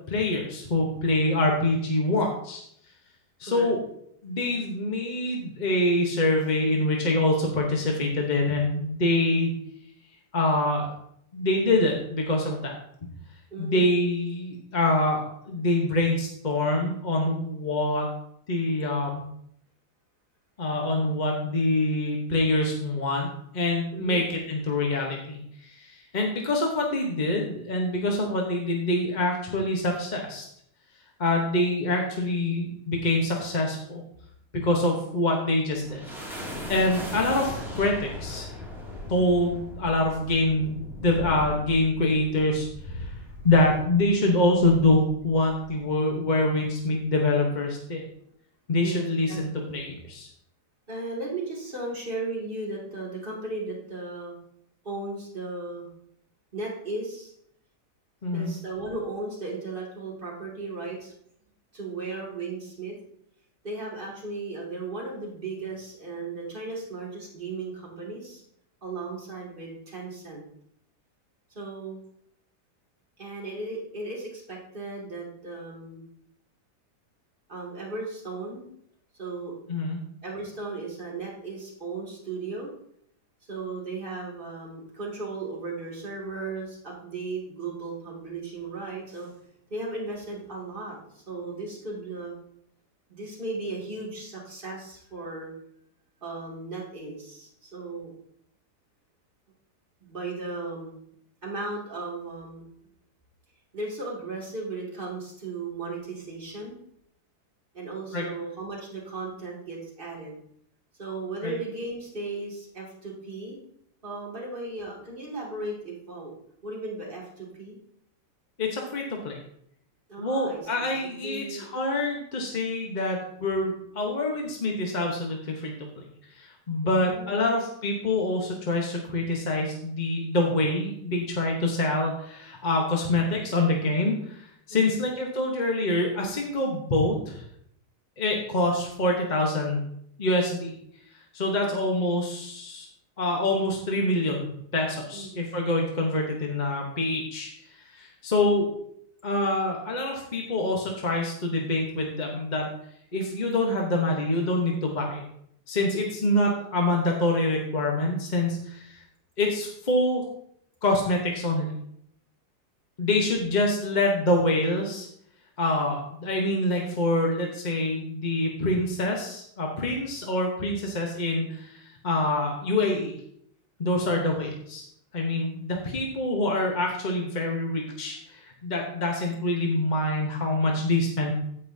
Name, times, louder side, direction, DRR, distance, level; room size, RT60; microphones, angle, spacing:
voice 1, 0.1-2.6 3.4-3.8 4.2-9.5 10.3-10.9 11.3-12.7 13.0-13.1 13.6-18.1 18.5-19.2 20.6-23.3 23.5-30.4 31.2-34.0 34.5-36.4 36.7-38.5 39.1-43.1 43.4-48.0 48.7-50.3 58.2-58.5 79.7-80.0 108.1-108.2 111.4-111.5 118.6-119.4 120.2-126.0 126.3-137.4 138.2-139.8 140.2-140.7 141.3-142.9 143.2-148.7 149.2-152.7 153.1-155.2 155.7-159.0 159.4-160.2 160.8-161.7 163.0-165.1 165.6-173.1 173.8-174.8 175.1-181.3, left 2 dB, 30° left, 0 dB, 1.0 m, -25 dB
voice 2, 13.5-13.9 23.9-24.2 38.6-39.1 43.1-43.3 48.8-49.7 50.9-54.3 54.8-55.9 56.5-57.3 58.3-61.1 61.7-62.9 63.6-68.4 68.8-70.4 71.5-72.0 73.2-76.1 77.5-78.7 79.2-79.5 80.2-82.7 83.5-89.3 89.7-92.3 93.1-95.5 96.2-98.1 100.0-100.9 101.4-102.6 103.7-106.8 107.7-110.4 111.0-113.6 114.0-116.3 116.6-117.8 120.1-120.9 121.2-121.7 126.8-127.5 134.7-135.0 141.5-141.8 145.1-145.4 163.3-163.5 174.0-174.4, right 3 dB, 30° right, -4 dB, 2.5 m, -36 dB
sound 1, 35.2-45.9, left 1 dB, ahead, 2.2 m, -39 dB
15.5 x 5.5 x 2.7 m, 0.70 s
omnidirectional pair, 1.8 m